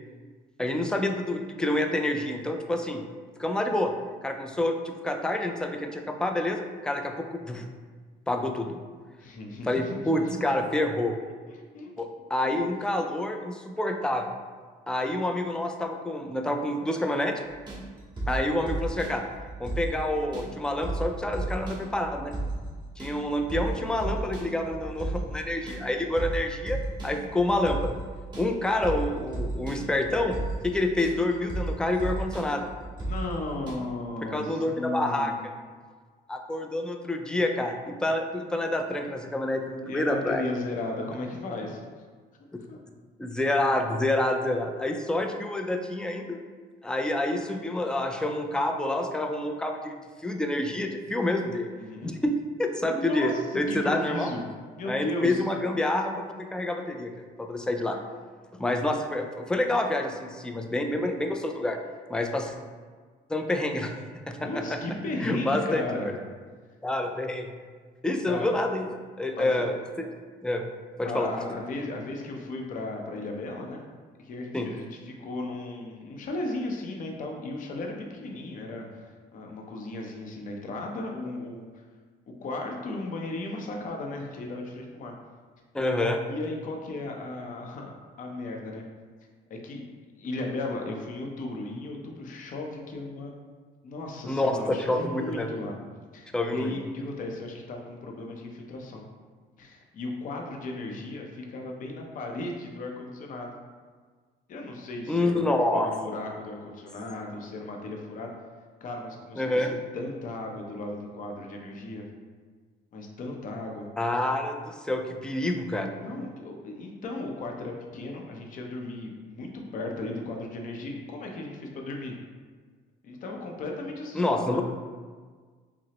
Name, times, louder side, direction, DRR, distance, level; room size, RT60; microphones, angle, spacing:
voice 1, 0.6-3.0 3.4-3.9 4.2-7.7 8.3-8.8 9.6-11.2 12.0-14.3 14.9-17.4 18.3-19.2 19.6-22.4 23.0-28.0 28.4-30.4 30.6-32.6 34.3-35.3 36.3-40.4 43.2-46.4 46.8-50.0 50.2-51.7 52.0-54.3 54.9-57.1 57.4-58.0 58.6-61.8 62.1-62.5 63.3-63.9 64.3-64.8 65.2-66.1 66.8-67.5 68.0-70.1 70.4-70.6 71.0-71.3 74.5-74.7 85.7-86.2 94.3-95.5 96.3-96.8 105.1-105.9 109.4-109.7 114.0-115.9 124.2-124.6, left 1 dB, 5° left, 4 dB, 0.3 m, -28 dB
voice 2, 9.2-10.4 11.5-11.9 12.4-12.6 33.1-35.4 39.8-41.8 42.7-42.8 51.7-52.2 52.8-54.4 54.7-55.4 64.4-66.1 68.3-68.5 69.3-69.7 71.0-73.8 74.2-81.8 82.3-85.1 86.3-88.8 89.5-89.8 90.2-93.4 93.8-95.7 96.1-99.0 99.6-103.6 104.5-105.4 105.7-108.3 108.8-109.7 109.9-112.0 112.9-113.9 116.0-122.2 123.0-124.6, left 2 dB, 50° left, 1 dB, 0.6 m, -36 dB
sound 1, 17.5-33.7, right 2 dB, 25° right, 1.4 m, -34 dB
5.9 x 2.0 x 2.8 m, 1.5 s
cardioid pair, 110°, 17 cm